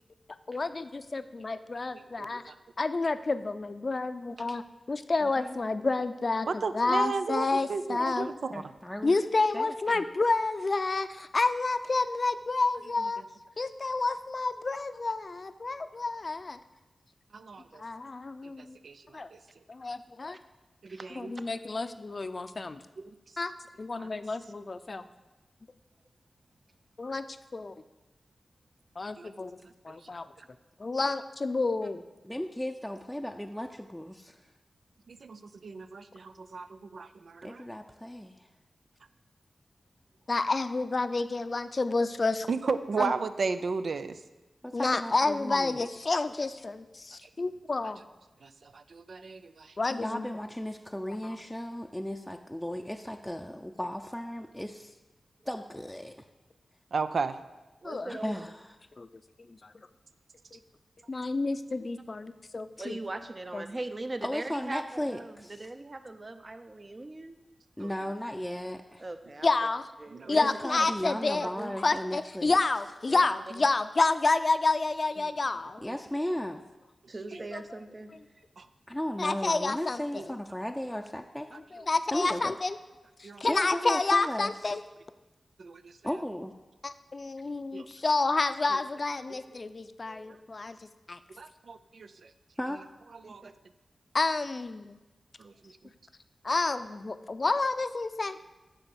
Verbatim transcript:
What did you say for my brother? I do not care about my brother. You stay away from my brother. What the I say so. You stay away from my brother. I love him, my brother. You stay away from my brother. Brother. How long does an investigation like this take? You want to make lunch or you want family? Huh? You want to make lunch or you want family? Lunchable. Lunchables. Lunchable. Them kids don't play about them Lunchables. These people supposed to be in the rush to help those robbers who robbed the murder. Where did I play? Not everybody get Lunchables for school. Why would they do this? Not everybody gets sandwiches for school. Right, y'all been watching this Korean show, and it's like lawyer. It's like a law firm. It's so good. Okay. Mine is to be fun. So what are you watching it on? Hey, Lena, did oh, it's on Netflix. The, did they already have the Love Island reunion? No, not yet. Okay. Yo, yo, can I ask a big question? Yo, yo, yo, yo, yo, yo, yo, yo, yo, yo, yo. Yes, ma'am. Tuesday or something? I don't know. Can I tell y'all something? It's on a Friday or Saturday. Can I tell y'all something? Can I tell y'all something? Oh. Um, so, have y'all ever got a mystery beach party before? I just asked. Huh? Um. Um. What all this say?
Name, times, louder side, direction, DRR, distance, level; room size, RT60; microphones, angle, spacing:
voice 1, 0.5-2.4 2.8-4.6 4.9-8.3 9.0-13.2 13.6-16.6 17.8-18.8 19.1-19.3 19.7-20.4 21.1-22.8 23.4-23.5 23.8-25.1 27.0-27.8 29.0-29.6 29.8-30.3 30.8-32.0 40.3-42.5 43.0-43.1 44.7-48.0 49.8-50.3 57.8-58.2 59.0-59.1 59.5-59.7 60.5-60.6 61.1-63.0 63.5-63.6 69.4-69.9 70.3-71.5 71.8-75.8 77.5-77.6 79.2-80.4 81.5-82.8 83.2-84.8 86.8-90.8 91.1-91.2 94.1-95.0 96.4-98.4, left 3 dB, 50° left, 11 dB, 0.6 m, -29 dB
voice 2, 1.9-2.6 6.5-8.6 17.3-17.8 18.6-19.0 19.3-19.4 20.8-21.3 23.0-23.1 23.9-24.1 29.2-29.3 29.9-30.0 30.4-30.5 35.1-37.7 42.5-44.2 48.4-49.7 56.9-57.4 67.8-67.9 70.1-70.3 78.6-78.7 83.2-83.5 85.6-85.9 87.7-87.9 91.3-92.3 93.2-93.5 95.4-95.5, right 4 dB, 75° right, 11 dB, 0.5 m, -34 dB
voice 3, 5.2-5.6 8.5-9.2 9.5-10.1 32.2-34.5 37.4-38.5 44.6-45.9 49.9-55.0 55.5-56.3 58.2-58.7 64.2-65.7 67.8-69.1 70.4-72.6 75.8-76.6 78.9-81.5 82.1-82.6 83.5-84.5 86.0-86.5 92.6-92.8, left 1 dB, 5° left, 2 dB, 0.6 m, -35 dB
voice 4, 57.8-58.4 62.8-67.4 69.0-69.5 70.0-70.5 71.4-71.8 73.1-73.3 73.6-73.7 77.1-78.4 90.1-90.3 93.2-93.5, right 2 dB, 40° right, 9 dB, 0.8 m, -41 dB
9.0 x 5.6 x 7.1 m, 1.1 s
cardioid pair, 50°, 0 cm